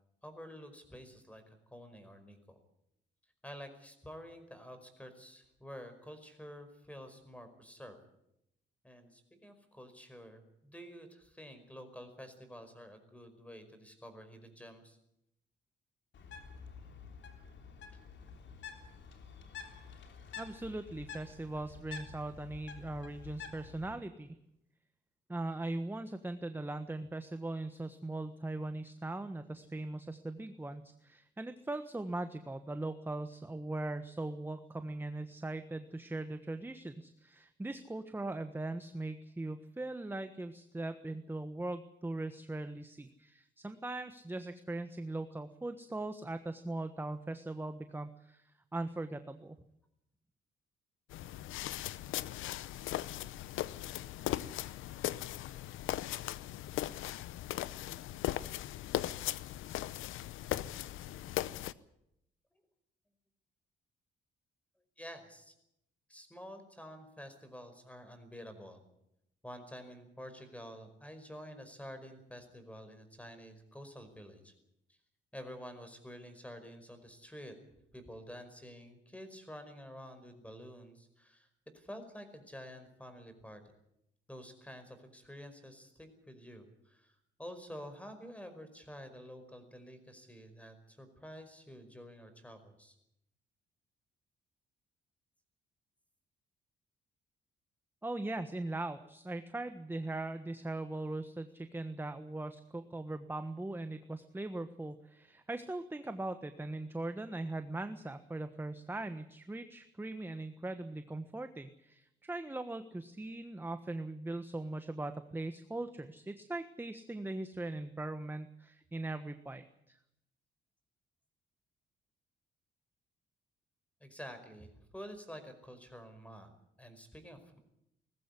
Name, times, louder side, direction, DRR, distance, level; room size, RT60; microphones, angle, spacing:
voice 1, 0.2-2.6 3.4-8.0 8.8-15.0 65.0-65.5 66.1-68.8 69.4-74.5 74.9-75.0 75.3-77.5 77.9-81.5 81.7-83.6 84.3-93.0 124.0-126.5 126.8-127.6, equal, 5° left, 9 dB, 5.1 m, -49 dB
Bird, 16.1-23.9, left 6 dB, 65° left, 3.4 m, -49 dB
voice 2, 20.4-24.4 25.3-49.6 98.0-120.0, right 2 dB, 10° right, 9 dB, 1.3 m, -40 dB
sound 1, 51.1-61.7, left 14 dB, 85° left, 0.8 m, -38 dB
20.0 x 14.5 x 10.0 m, 0.80 s
cardioid pair, 90°, 20 cm